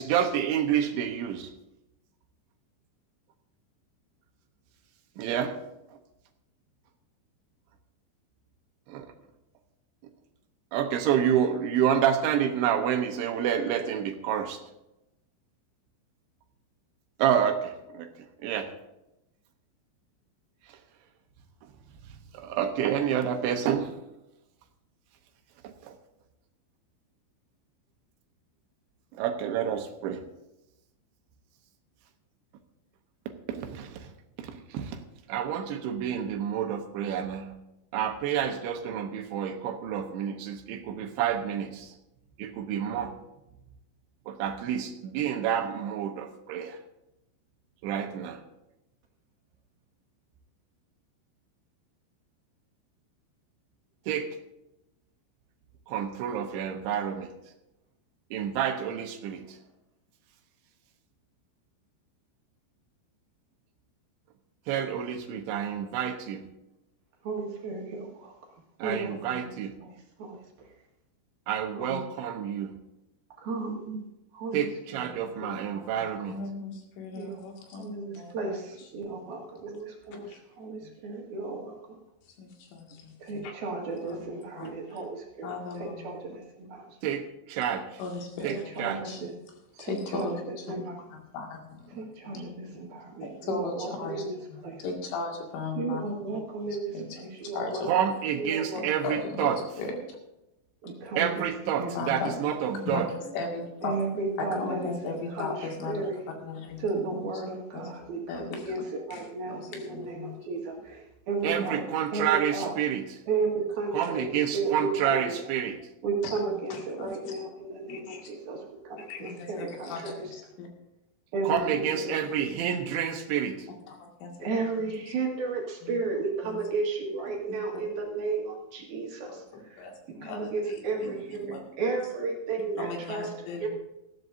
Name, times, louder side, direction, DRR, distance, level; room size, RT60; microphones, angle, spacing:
voice 1, 0.0-1.5 5.2-5.6 8.9-9.1 10.7-14.6 17.2-18.1 18.4-18.7 22.4-23.9 25.6-25.7 29.2-30.2 33.5-33.9 34.4-34.5 34.7-34.9 35.3-37.5 37.9-41.9 42.4-43.1 44.3-46.8 47.8-48.4 54.1-54.3 55.9-57.3 58.3-59.4 64.7-66.4 68.8-69.7 71.5-72.7 74.5-76.4 87.0-87.2 87.5-87.9 88.4-89.0 97.9-99.6 101.2-103.1 111.4-113.0 113.9-115.8 121.5-123.6, right 9 dB, 80° right, 6 dB, 3.3 m, -28 dB
voice 2, 67.2-68.3 68.8-69.9 70.2-70.4 71.7-72.0 73.4-74.0 74.3-74.7 75.0-76.4 77.1-77.4 77.7-82.0 83.2-87.0 88.4-89.3 89.7-91.0 91.9-94.4 94.6-94.8 95.8-97.9 98.3-98.8 100.8-101.5 101.8-101.9 103.8-106.2 106.8-112.7 113.3-115.3 116.0-120.3 121.3-122.5 124.4-129.9 130.2-133.3 133.6-133.7, right 3 dB, 60° right, 0 dB, 3.3 m, -34 dB
voice 3, 76.3-77.9 78.1-78.6 80.1-80.4 80.8-80.9 82.4-83.5 84.0-84.3 84.6-85.0 85.4-86.1 88.0-88.7 89.0-89.4 89.8-90.8 91.1-92.5 93.4-94.2 94.5-96.0 96.3-96.4 96.9-97.2 97.5-97.9 99.0-100.0 102.0-102.4 102.8-104.0 104.5-106.1 106.4-107.2 107.7-107.9 108.3-108.6 109.1-110.3 111.6-111.8 116.2-116.4 116.7-117.4 117.9-118.3 119.0-120.7 121.5-122.0 123.9-124.7 125.8-126.0 126.4-126.6 127.7-127.8 129.3-131.6 132.8-133.7, left 3 dB, 85° left, 1 dB, 4.7 m, -37 dB
19.0 x 14.0 x 2.7 m, 0.92 s
omnidirectional pair, 5.4 m